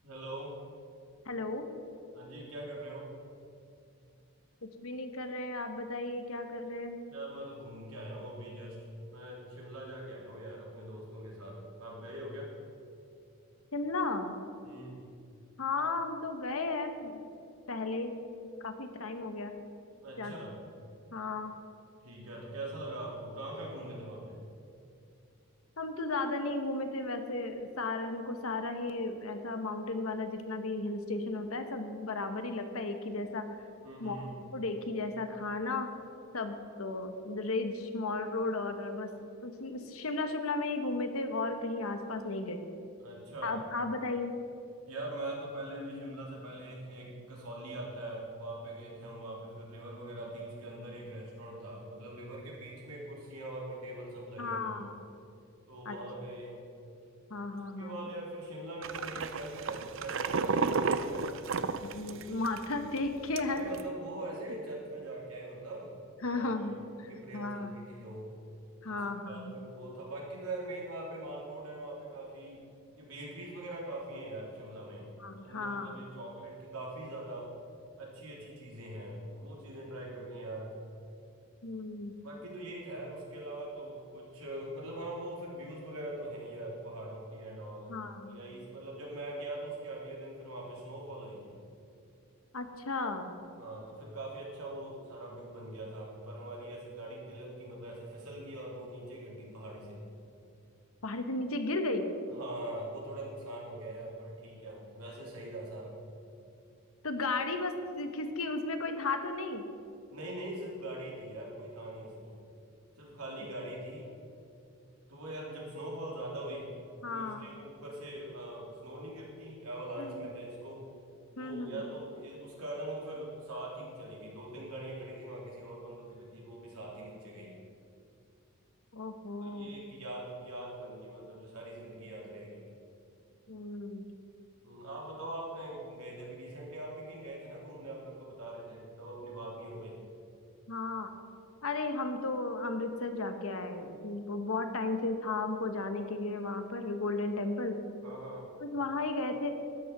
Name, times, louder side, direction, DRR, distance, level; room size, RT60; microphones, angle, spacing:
voice 1, 0.0-0.6 2.1-3.1 7.1-8.8 9.1-12.5 14.6-15.1 20.0-20.6 22.0-24.4 33.8-34.3 43.0-43.6 44.9-54.8 55.7-56.6 57.8-61.4 63.5-66.0 66.3-66.5 66.9-68.3 68.9-72.6 72.9-75.1 75.4-77.5 78.0-80.7 82.2-88.0 88.3-91.6 93.6-100.0 102.3-106.0 110.1-112.3 113.0-114.1 115.1-116.7 117.1-120.8 121.3-127.5 129.4-132.6 134.6-140.0 148.0-148.5, right 1 dB, 85° right, -3 dB, 3.4 m, -42 dB
voice 2, 1.2-1.7 4.8-7.0 13.7-14.3 15.6-17.2 17.7-18.1 18.6-19.5 20.2-20.3 21.1-21.5 25.8-33.5 34.0-34.2 34.5-35.9 36.3-39.1 39.4-42.6 43.4-44.3 54.4-54.9 55.8-56.0 57.3-58.0 61.8-63.6 66.2-67.7 68.8-69.6 75.2-76.0 81.6-82.2 87.9-88.4 92.5-93.3 101.0-102.0 107.0-109.6 117.0-117.5 120.0-120.3 121.4-121.8 128.9-129.7 133.5-134.1 140.7-141.1 141.6-147.8 148.6-149.5, left 3 dB, 70° left, 7 dB, 1.1 m, -34 dB
sound 1, 58.8-62.6 63.0-63.1 63.4-63.8, right 4 dB, 60° right, 0.5 m, -32 dB
13.0 x 9.6 x 5.9 m, 2.5 s
head